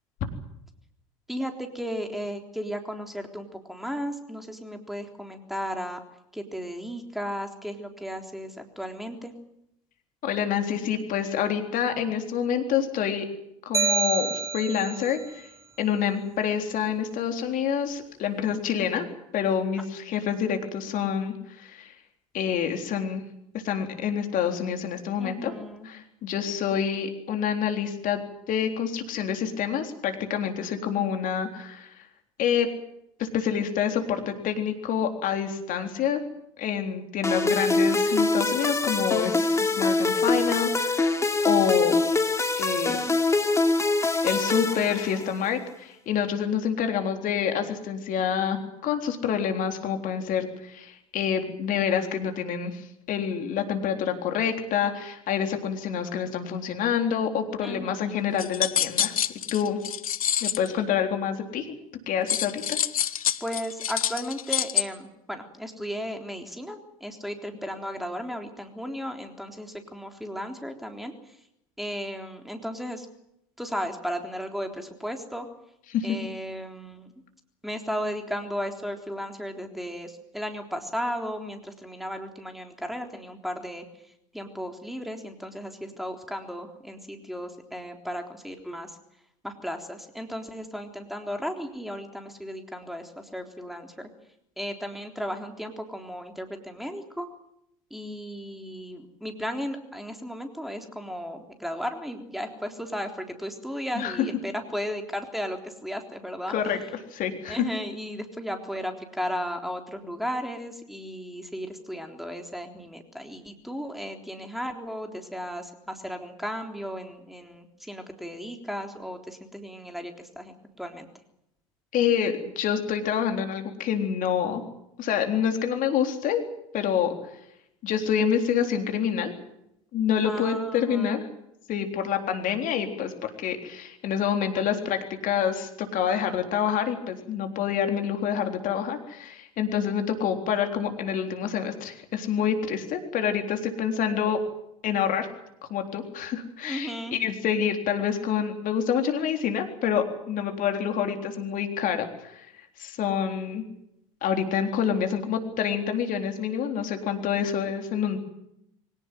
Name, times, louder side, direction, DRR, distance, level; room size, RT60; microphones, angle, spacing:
voice 1, 1.3-6.0 6.3-9.3 25.2-25.9 57.6-58.2 63.4-71.1 71.8-73.1 73.6-75.5 76.0-77.1 77.6-83.8 84.3-88.9 89.4-94.1 94.6-97.3 97.9-106.5 107.4-121.1 130.2-131.2 146.6-147.2, equal, ahead, 4 dB, 3.7 m, -35 dB
voice 2, 10.2-13.3 13.7-15.5 15.8-19.1 19.3-21.9 22.3-23.2 23.6-25.5 25.8-32.0 32.4-32.7 33.2-36.2 36.6-42.0 42.6-43.0 44.2-59.2 59.5-59.8 60.4-61.7 62.1-62.8 75.9-76.1 104.0-104.3 106.5-106.8 107.1-107.6 121.9-124.6 125.0-126.4 126.7-127.1 127.8-129.3 129.9-131.3 131.7-133.1 133.4-144.4 144.8-145.3 145.7-152.5 152.8-153.6 154.2-158.2, left 8 dB, 50° left, 5 dB, 3.8 m, -27 dB
sound 1, 13.7-15.1, right 6 dB, 15° right, 1.1 m, -26 dB
sound 2, 37.2-45.5, left 3 dB, 15° left, 2.8 m, -24 dB
sound 3, 58.4-60.7 62.3-64.8, left 9 dB, 85° left, 0.8 m, -27 dB
24.0 x 17.5 x 9.5 m, 0.80 s
hypercardioid pair, 75°, 18 cm